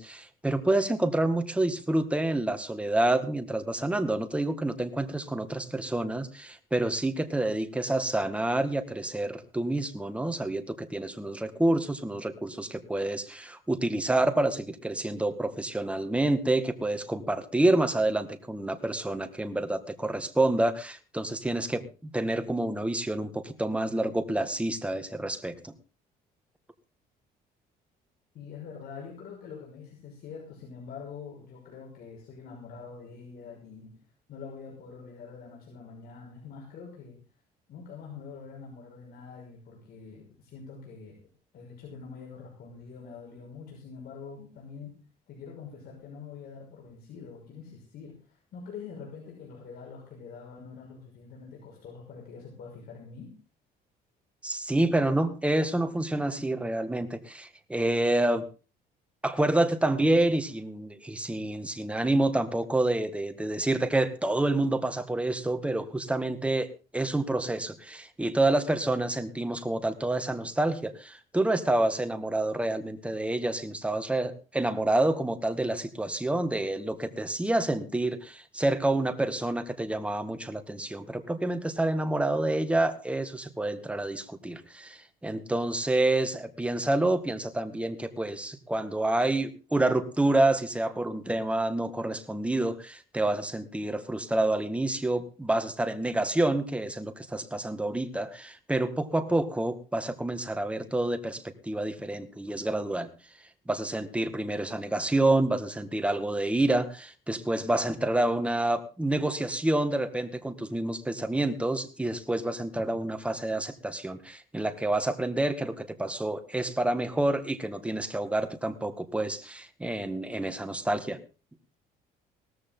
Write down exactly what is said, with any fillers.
pero puedes encontrar mucho disfrute en la soledad mientras vas sanando. No te digo que no te encuentres con otras personas, pero sí que te dediques a sanar y a crecer tú mismo, ¿no? Sabiendo que tienes unos recursos, unos recursos que puedes utilizar para seguir creciendo profesionalmente, que puedes compartir más adelante con una persona que en verdad te corresponda. Entonces tienes que tener como una visión un poquito más largoplacista a ese respecto. Y es verdad, yo creo que lo que me dices es cierto, sin embargo, yo creo que estoy enamorado de ella y no la voy a poder olvidar de la noche a la mañana. Es más, creo que nunca más me voy a volver a enamorar de nadie porque siento que el hecho de que no me haya correspondido me ha dolido mucho. Sin embargo, también te quiero confesar que no me voy a dar por vencido, quiero insistir. ¿No crees de repente que los regalos que le daba no eran lo suficientemente costosos para que ella se pueda fijar en mí? Sí, pero no, eso no funciona así realmente. Eh, Acuérdate también, y sin, y sin, sin ánimo tampoco de, de, de decirte que todo el mundo pasa por esto, pero justamente es un proceso y todas las personas sentimos como tal toda esa nostalgia. Tú no estabas enamorado realmente de ella, sino estabas re- enamorado como tal de la situación, de lo que te hacía sentir cerca a una persona que te llamaba mucho la atención, pero propiamente estar enamorado de ella, eso se puede entrar a discutir. Entonces, piénsalo, piensa también que pues cuando hay una ruptura, si sea por un tema no correspondido, te vas a sentir frustrado al inicio, vas a estar en negación, que es en lo que estás pasando ahorita, pero poco a poco vas a comenzar a ver todo de perspectiva diferente y es gradual. Vas a sentir primero esa negación, vas a sentir algo de ira, después vas a entrar a una negociación de repente con tus mismos pensamientos y después vas a entrar a una fase de aceptación en la que vas a aprender que lo que te pasó es para mejor y que no tienes que ahogarte tampoco pues en, en esa nostalgia.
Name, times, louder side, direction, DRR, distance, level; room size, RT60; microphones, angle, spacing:
voice 1, 0.0-25.7 54.4-58.4 59.2-66.7 66.9-103.1 103.7-121.2, right 2 dB, 5° right, 8 dB, 1.9 m, -28 dB
voice 2, 28.3-34.0 34.3-37.2 37.7-41.2 41.5-45.0 45.3-53.4, left 5 dB, 65° left, -1 dB, 5.9 m, -45 dB
18.0 x 14.5 x 3.9 m, 0.35 s
cardioid pair, 110°, 17 cm